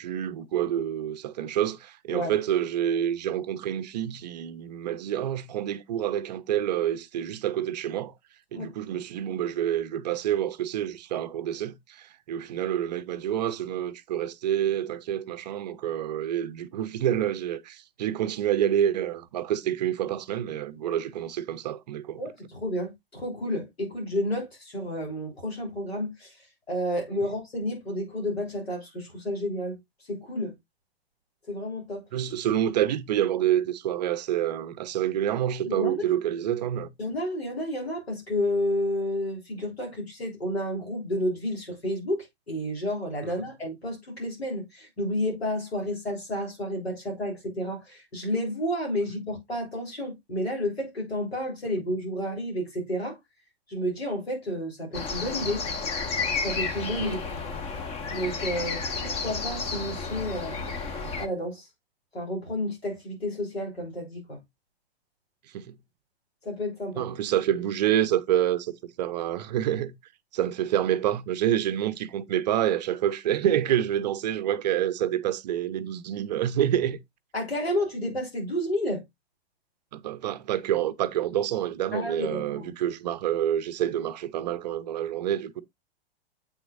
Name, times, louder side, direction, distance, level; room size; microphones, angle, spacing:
voice 1, 0.0-8.1 8.5-22.2 32.1-36.9 43.2-43.3 57.0-57.2 65.5-65.8 67.0-69.9 70.3-77.0 79.9-85.6, right 11 dB, 40° right, 0.6 m, -28 dB
voice 2, 22.2-26.3 26.7-29.8 30.1-30.5 31.5-32.0 35.7-36.0 37.0-53.2 53.7-55.6 56.4-57.2 58.1-60.6 61.2-61.7 62.1-64.4 66.4-67.1 77.3-79.0 81.9-82.7, left 1 dB, 75° left, 3.6 m, -31 dB
sound 1, 54.9-61.3, left 4 dB, 20° left, 1.0 m, -32 dB
8.0 x 6.0 x 2.4 m
figure-of-eight pair, 105°, 31 cm